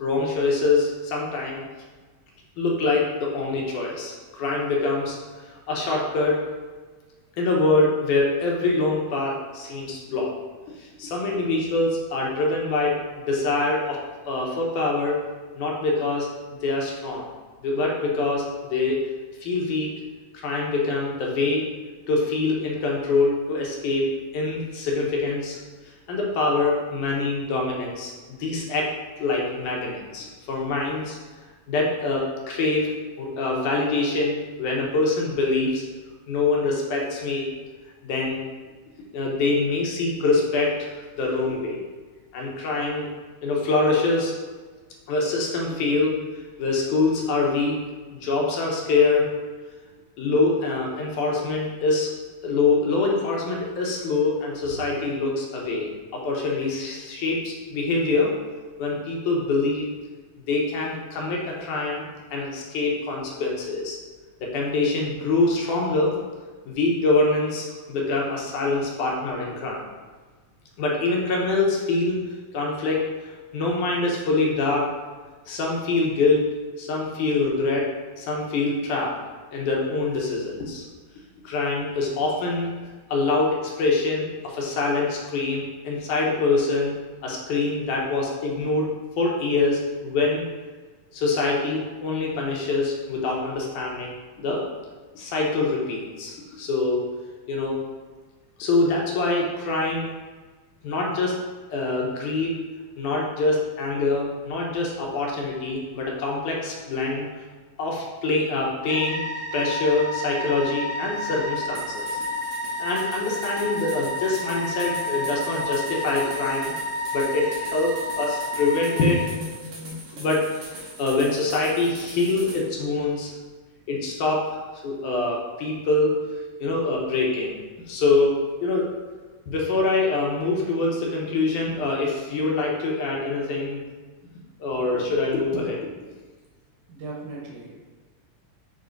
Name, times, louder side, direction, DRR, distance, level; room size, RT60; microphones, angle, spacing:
voice 1, 0.0-1.6 2.6-6.4 7.4-10.3 10.8-14.0 14.3-15.2 15.6-16.3 16.6-17.3 17.6-18.5 18.7-19.0 19.4-19.9 20.3-21.6 22.1-24.1 24.3-25.6 26.1-28.9 29.2-31.2 31.7-32.9 33.2-35.8 36.3-37.5 38.0-38.4 39.1-40.9 41.2-41.8 42.3-43.1 43.4-44.3 45.1-46.2 46.6-47.8 48.1-49.3 50.2-52.1 52.4-58.3 58.8-59.9 60.5-64.0 64.4-66.2 66.7-69.8 70.8-72.2 72.5-73.1 73.5-74.9 75.5-76.5 76.8-77.9 78.2-79.1 79.5-80.9 81.4-82.7 83.1-86.9 87.2-90.4 91.1-94.6 95.1-97.0 97.5-97.8 98.6-100.0 100.8-101.4 101.7-102.5 103.0-107.3 107.8-109.2 109.5-112.2 112.8-116.7 117.1-123.3 123.9-124.5 124.8-126.2 126.6-127.6 127.9-128.9 129.5-133.8 134.6-135.9, left 3 dB, 80° left, -2 dB, 2.4 m, -24 dB
sound 1, 108.9-119.3, left 1 dB, 45° left, 0.6 m, -30 dB
sound 2, 111.7-122.6, right 2 dB, 50° right, 1.6 m, -42 dB
voice 2, 136.9-137.8, right 3 dB, 75° right, -3 dB, 2.6 m, -37 dB
7.7 x 3.3 x 3.8 m, 1.4 s
omnidirectional pair, 3.6 m